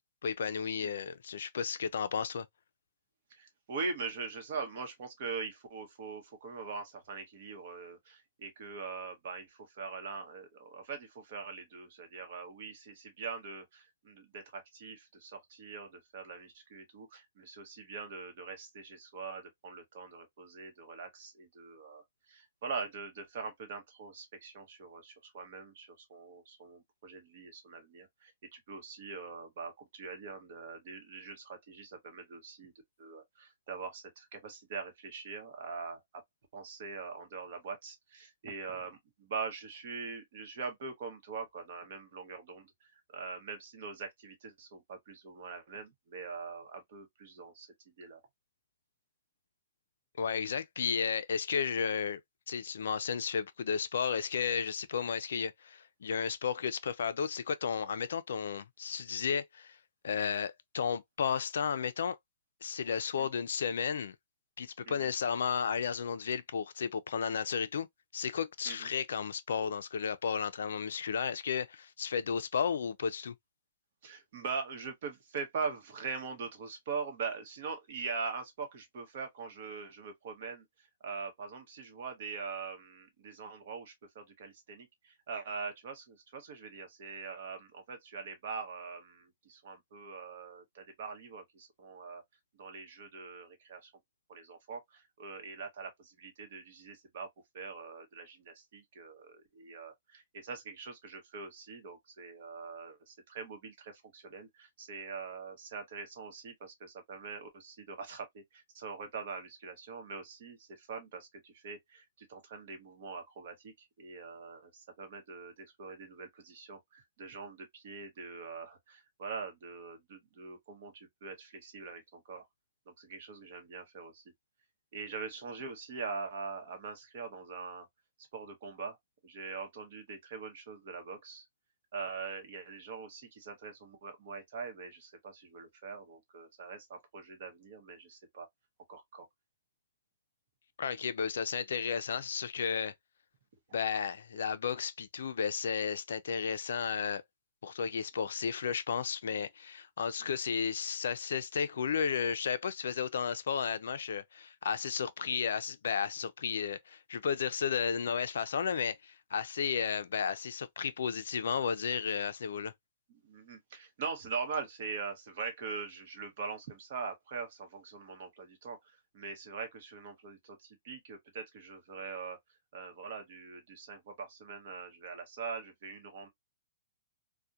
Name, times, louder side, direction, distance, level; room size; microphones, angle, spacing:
voice 1, 0.2-2.5 50.2-52.2 52.5-59.8 60.0-62.2 62.6-64.1 64.6-67.9 68.1-73.3 140.8-142.9 143.7-147.2 147.6-162.7, left 6 dB, 80° left, 0.3 m, -33 dB
voice 2, 3.3-32.7 33.0-36.2 36.5-47.7 48.0-48.2 63.2-63.3 64.9-65.1 68.6-68.9 74.0-80.6 81.0-92.2 92.6-93.9 94.3-97.3 97.5-122.4 122.9-124.2 124.9-127.9 128.3-129.0 129.2-131.4 131.9-138.5 138.9-139.3 163.1-172.4 172.7-176.3, right 5 dB, 45° right, 0.8 m, -42 dB
2.7 x 2.1 x 2.2 m
hypercardioid pair, 170°, 0 cm